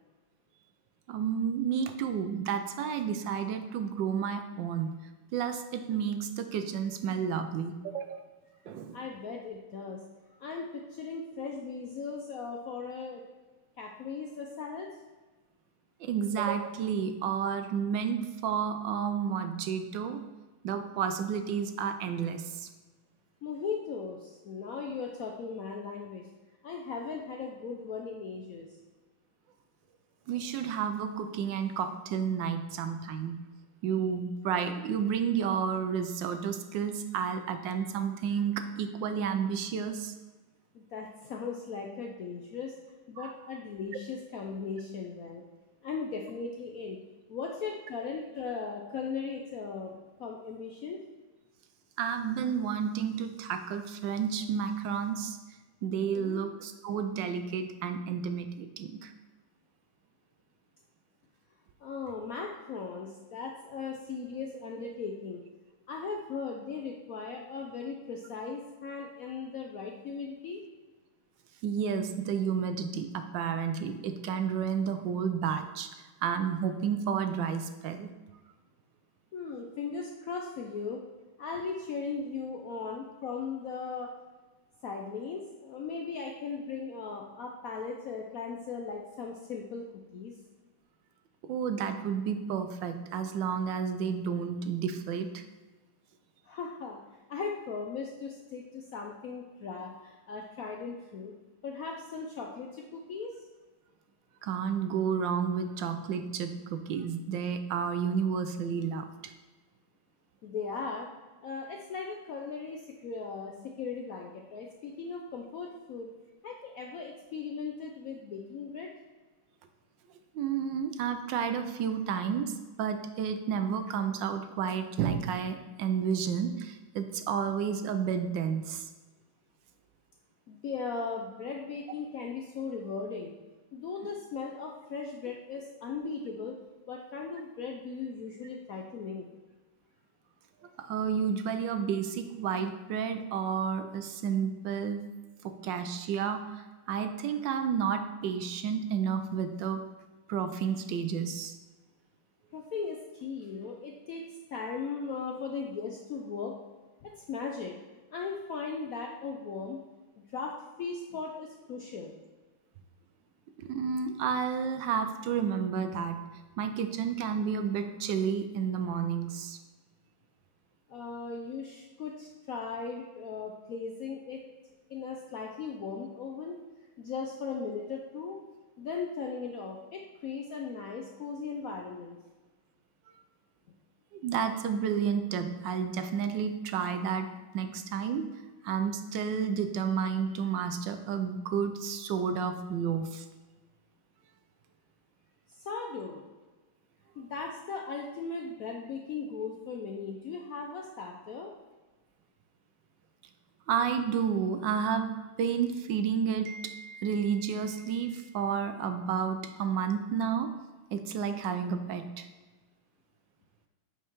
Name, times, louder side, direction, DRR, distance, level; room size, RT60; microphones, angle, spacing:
voice 1, 1.1-5.0 5.3-8.2 8.7-9.0 16.0-20.2 20.6-22.7 30.3-33.4 33.8-40.1 43.2-43.3 52.0-55.4 55.8-59.1 71.6-78.1 91.4-95.4 104.4-109.3 120.3-128.9 140.8-145.1 145.4-149.8 150.3-151.5 163.6-166.2 166.6-169.6 184.1-193.2 203.7-210.6 210.9-212.3, right 7 dB, 70° right, 8 dB, 1.2 m, -31 dB
voice 2, 8.9-10.0 10.4-13.2 13.8-15.0 23.4-26.3 26.6-28.8 40.7-42.8 43.1-45.4 45.8-47.0 47.3-49.9 50.2-51.0 56.1-56.4 61.8-65.4 65.9-70.6 79.3-81.0 81.4-84.1 84.8-90.4 96.4-97.0 97.3-101.3 101.6-103.4 110.4-111.1 111.4-116.1 116.4-118.9 130.5-133.3 133.7-136.6 136.9-139.3 152.5-156.6 157.0-157.8 158.1-159.8 160.2-162.1 170.9-174.4 174.9-176.6 177.0-178.4 178.8-182.2 195.6-196.2 197.2-201.5, left 5 dB, 80° left, 1 dB, 0.7 m, -38 dB
8.1 x 4.4 x 4.5 m, 1.3 s
omnidirectional pair, 2.2 m